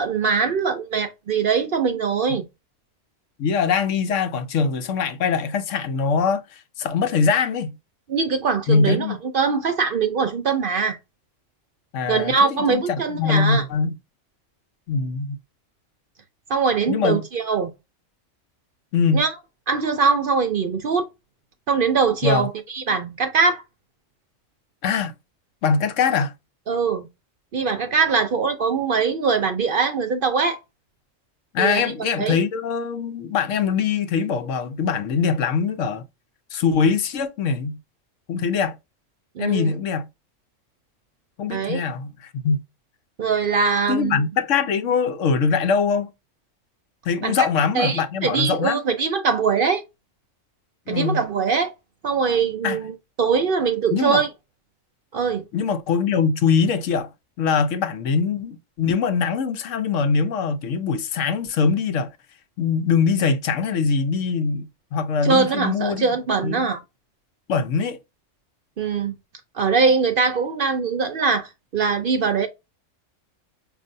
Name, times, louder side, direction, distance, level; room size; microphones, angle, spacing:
voice 1, 0.0-2.4 8.1-11.0 12.1-13.6 16.5-17.7 19.1-19.3 19.7-21.1 21.7-23.6 26.7-27.1 27.5-30.6 31.6-32.4 39.4-39.7 41.5-41.8 43.2-44.2 47.2-47.5 47.7-49.8 50.9-51.7 52.0-54.3 55.1-55.4 65.2-66.8 68.8-69.2 69.5-72.5, right 5 dB, 55° right, 0.6 m, -22 dB
voice 2, 3.4-6.4 6.8-7.8 8.7-9.2 11.9-14.0 14.9-15.4 16.9-17.3 18.9-19.2 22.2-22.5 24.8-25.1 25.6-26.3 31.5-36.0 36.5-37.8 38.3-38.8 39.4-40.1 41.4-42.6 43.9-46.1 47.1-48.8 50.9-51.2 52.6-52.8 53.9-54.2 55.5-57.1 57.4-62.1 62.6-66.1 66.4-66.7 67.5-68.0, left 5 dB, 75° left, 1.0 m, -22 dB
5.3 x 2.6 x 2.5 m
omnidirectional pair, 1.3 m